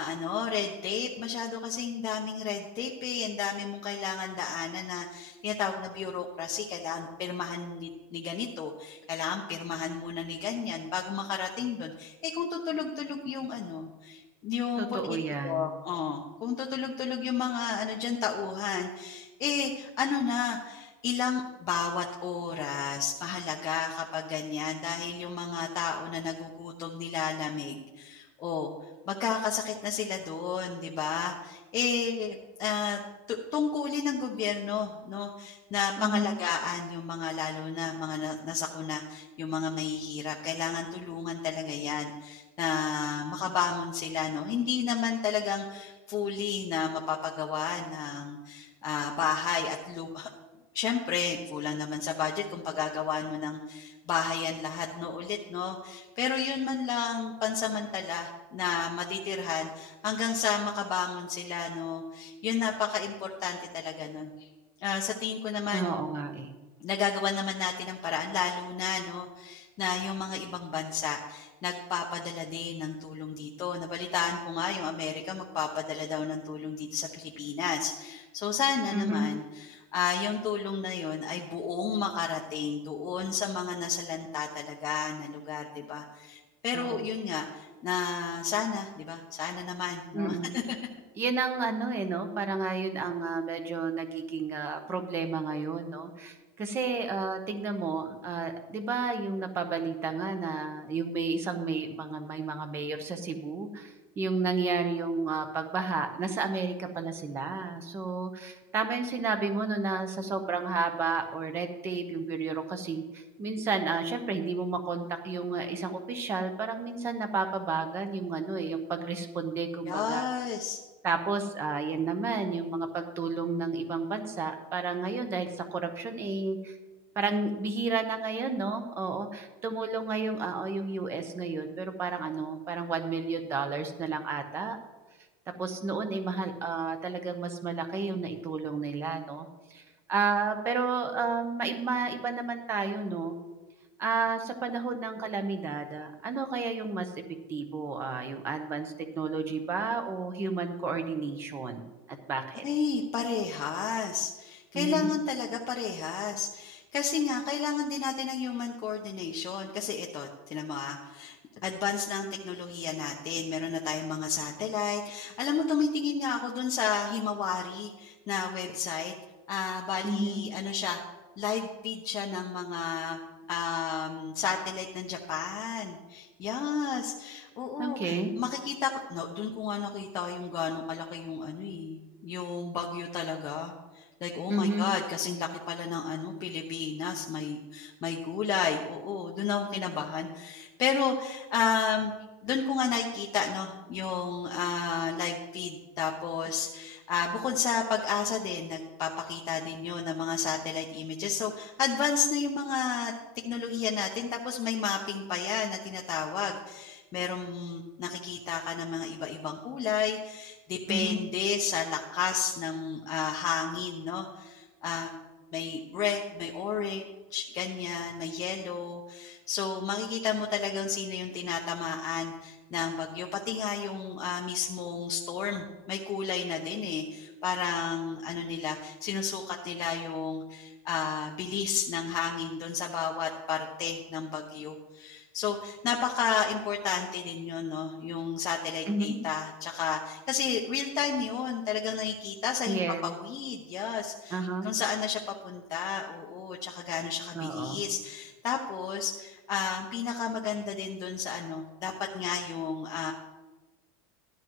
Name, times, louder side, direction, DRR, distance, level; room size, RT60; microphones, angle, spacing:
voice 1, 0.0-15.2 15.4-28.7 29.1-33.0 33.3-50.3 50.7-64.5 64.8-65.9 66.8-90.6 119.8-120.8 152.6-161.4 161.6-169.1 169.5-171.0 171.4-173.2 173.5-192.1 192.4-203.1 203.5-215.2 215.5-217.1 217.3-253.1, left 7 dB, 25° left, 0 dB, 0.8 m, -32 dB
voice 2, 14.8-15.7 36.0-36.3 65.7-66.5 78.9-79.3 86.7-87.0 90.1-90.5 91.2-120.2 121.0-126.8 127.2-134.8 135.6-143.4 144.0-147.2 147.5-151.8 152.3-152.6 154.7-155.1 170.0-170.4 177.8-178.4 184.5-184.9 210.9-211.2 238.9-239.2 242.7-243.0 244.3-244.7 247.3-247.8, right 4 dB, 20° right, 7 dB, 0.9 m, -32 dB
15.5 x 12.0 x 3.1 m, 1.2 s
supercardioid pair, 175°, 12 cm